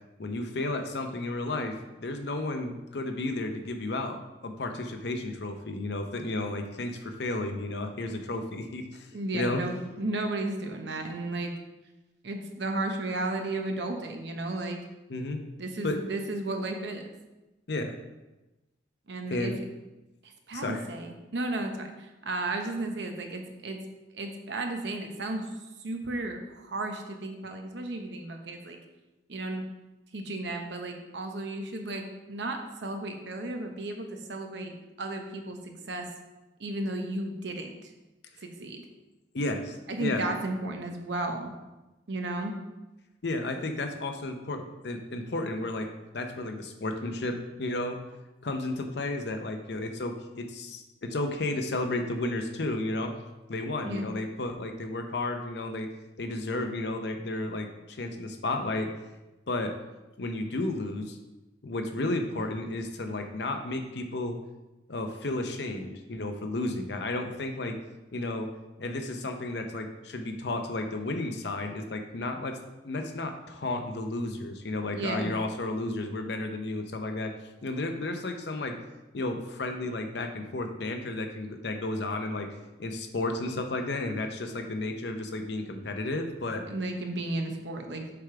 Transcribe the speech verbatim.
when you fail at something in real life, there's no one gonna be there to give you out a participation trophy, you know, th you know, like, "Thanks for failing," you know, "Here's a trophy." You Yeah, know? no nobody's doing that, and, like, it's the harsh reality of adulting, you know, like, Mhm. this is But this is what life is. Yeah. And it's And it's bad to sorry. say. No, no, it's fine. Uh, I was just gonna say it's like it's it's it's bad to say, and it sounds super harsh to think about, like, especially if you think about kids, like, you know, teaching them, but, like, also you should, like, not celebrate failure, but be able to celebrate other people's success even though you didn't succeed. Yes. I think Yeah. that's important as well, you know? Yeah, I think that's also import im important where, like that's where, like, the sportsmanship, you know, comes into play is that, like, you know, it's ok it's it's okay to celebrate the winners too, you know? They won, you Yeah. know, they put like, they work hard, you know, they they deserve, you know, their their, like, chance in the spotlight, but when you do lose, what's really important is to, like, not make people, uh, feel ashamed, you know, for losing. I I don't think, like, you know and this is something that's, like, should be taught to, like, the winning side is, like, not let's let's not taunt the losers, you know, like, "Ah, you're Yeah. all sort of losers, we're better than you," and stuff like that. You know, there there's, like, some, like, you know, friendly, like, back and forth banter that can that goes on in, like, in sports and stuff like that, and that's just, like, the nature of just, like, being competitive, but And, like, and being in a sport, like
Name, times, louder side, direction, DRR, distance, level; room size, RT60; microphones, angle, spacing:
voice 1, 0.2-9.1 9.3-9.6 15.1-15.4 15.8-16.0 17.7-18.0 19.3-19.6 20.5-20.8 39.3-40.2 43.2-48.0 48.4-53.1 53.5-55.9 56.2-58.9 59.5-59.8 60.2-61.2 61.6-64.4 64.9-67.8 68.1-68.5 68.8-72.6 72.8-77.3 77.6-78.8 79.1-82.5 82.8-86.6, left 2 dB, 65° left, 5 dB, 0.7 m, -32 dB
voice 2, 9.1-11.5 12.2-14.8 15.6-17.1 19.1-19.5 20.2-23.8 24.1-25.5 25.8-28.8 29.3-29.6 30.1-36.1 36.6-37.9 38.4-38.8 39.9-41.5 42.1-42.5 53.8-54.1 75.0-75.3 86.7-88.0, right 2 dB, 70° right, 4 dB, 0.8 m, -34 dB
6.9 x 3.5 x 4.7 m, 1.1 s
head